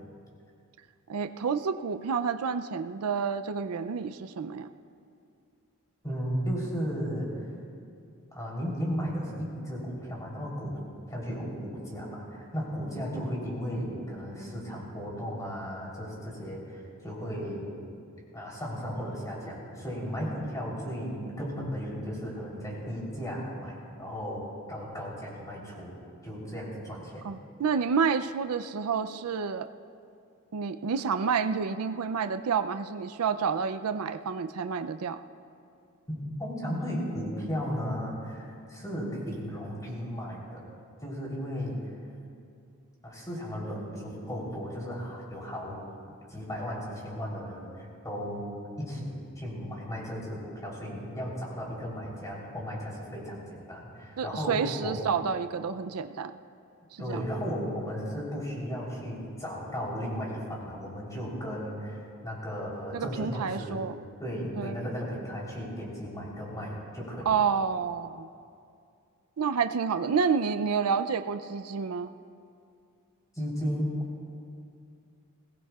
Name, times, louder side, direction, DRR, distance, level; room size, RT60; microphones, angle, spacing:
voice 1, 1.1-4.7 27.2-29.7 30.5-35.2 54.2-56.3 57.1-57.2 62.9-64.0 64.6-64.8 67.3-68.3 69.4-72.1, right 6 dB, 80° right, 10 dB, 0.5 m, -29 dB
voice 2, 6.0-7.5 8.3-10.7 11.1-17.7 18.3-25.9 26.2-27.3 36.1-40.6 41.0-41.8 43.0-45.8 46.3-48.4 48.8-55.1 57.0-63.8 64.2-67.3 73.3-73.9, equal, 15° left, -4 dB, 3.5 m, -35 dB
21.5 x 17.5 x 2.4 m, 2.4 s
head